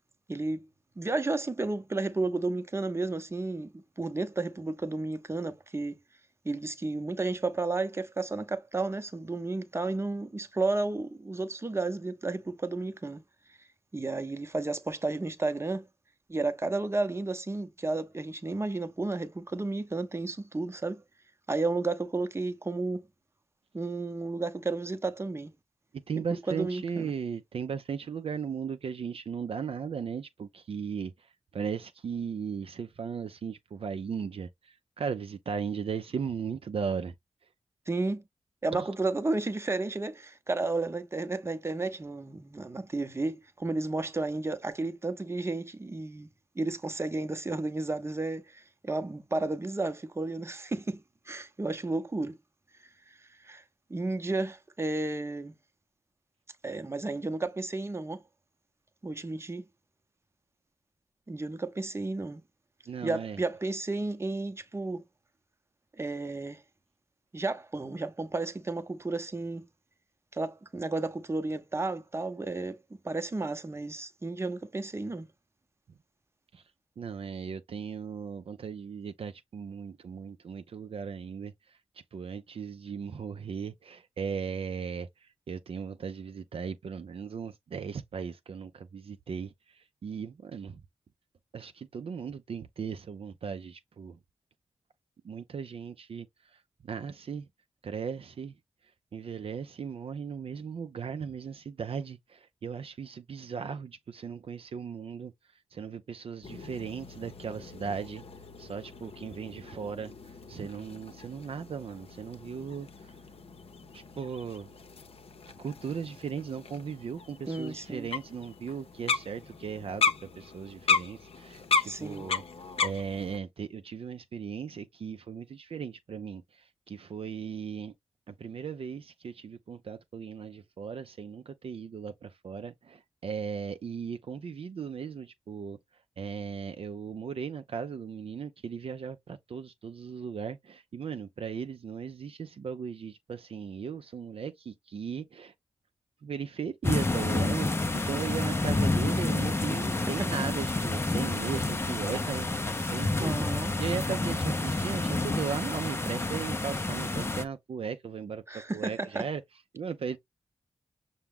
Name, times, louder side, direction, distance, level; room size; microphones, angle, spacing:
voice 1, 0.3-0.6 1.0-6.0 6.4-13.2 13.9-15.9 16.3-21.0 21.5-23.0 23.7-25.5 26.3-27.1 37.9-38.2 38.6-46.3 46.6-51.0 51.3-52.4 53.4-53.6 53.9-55.5 56.6-58.2 59.0-59.6 61.3-62.4 63.0-65.0 66.0-66.6 67.3-69.7 70.3-72.8 73.0-75.3 117.5-118.1 121.8-122.3 150.2-150.3 153.2-153.7 158.5-159.3, right 3 dB, 25° right, 0.7 m, -32 dB
voice 2, 26.1-31.1 31.5-34.5 35.0-37.1 62.9-63.4 76.5-76.6 77.0-81.5 82.1-85.1 85.5-89.5 90.0-90.8 91.5-94.2 95.2-96.3 96.9-97.5 97.8-98.5 99.1-105.3 105.7-108.2 108.6-110.1 110.5-112.9 113.9-114.7 115.6-120.0 120.4-122.4 122.8-126.4 126.9-127.9 128.3-135.8 136.2-145.5 146.2-147.7 148.1-153.5 153.8-159.4 159.7-160.2, right 6 dB, 65° right, 0.4 m, -37 dB
sound 1, 106.4-123.4, left 5 dB, 65° left, 0.7 m, -35 dB
sound 2, 146.8-157.4, left 2 dB, 25° left, 0.5 m, -29 dB
5.8 x 2.1 x 3.5 m
cardioid pair, 60°, 11 cm